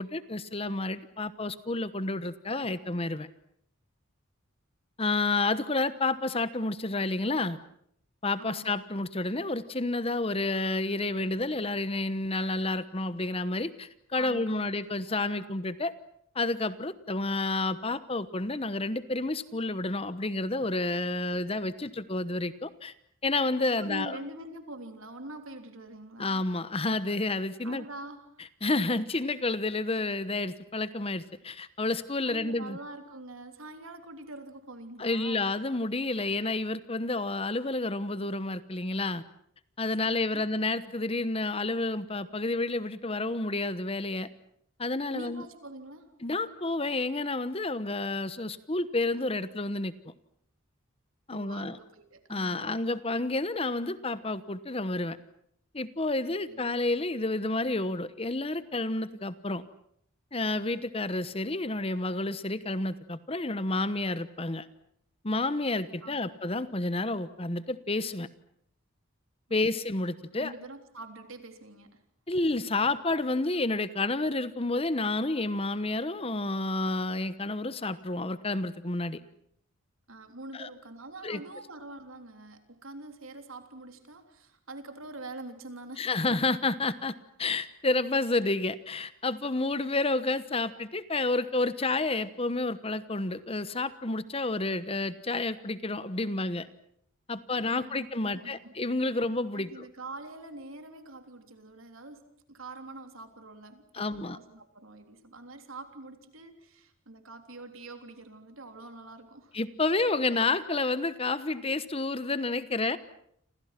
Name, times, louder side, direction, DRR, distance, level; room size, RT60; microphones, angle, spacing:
voice 1, 0.0-3.3 5.0-7.6 8.2-15.9 16.3-22.9 23.2-24.2 26.2-27.8 28.6-32.8 35.0-39.2 39.8-44.3 44.8-45.4 46.2-49.9 51.3-51.8 52.3-55.2 55.7-59.6 60.3-64.7 65.2-68.3 69.5-70.5 72.3-79.2 80.5-80.7 81.2-81.4 86.0-87.1 87.4-96.7 97.3-99.8 103.9-104.4 109.5-113.0, left 2 dB, 30° left, 14 dB, 1.1 m, -30 dB
voice 2, 14.1-14.8 15.1-15.6 23.8-26.5 27.6-28.5 32.2-35.5 40.1-40.5 45.1-46.1 51.3-52.8 56.5-56.8 66.0-66.2 69.5-69.6 70.4-72.0 80.1-86.1 97.7-98.7 99.5-109.6, right 2 dB, 75° right, 7 dB, 3.5 m, -45 dB
29.0 x 27.5 x 6.0 m, 0.68 s
head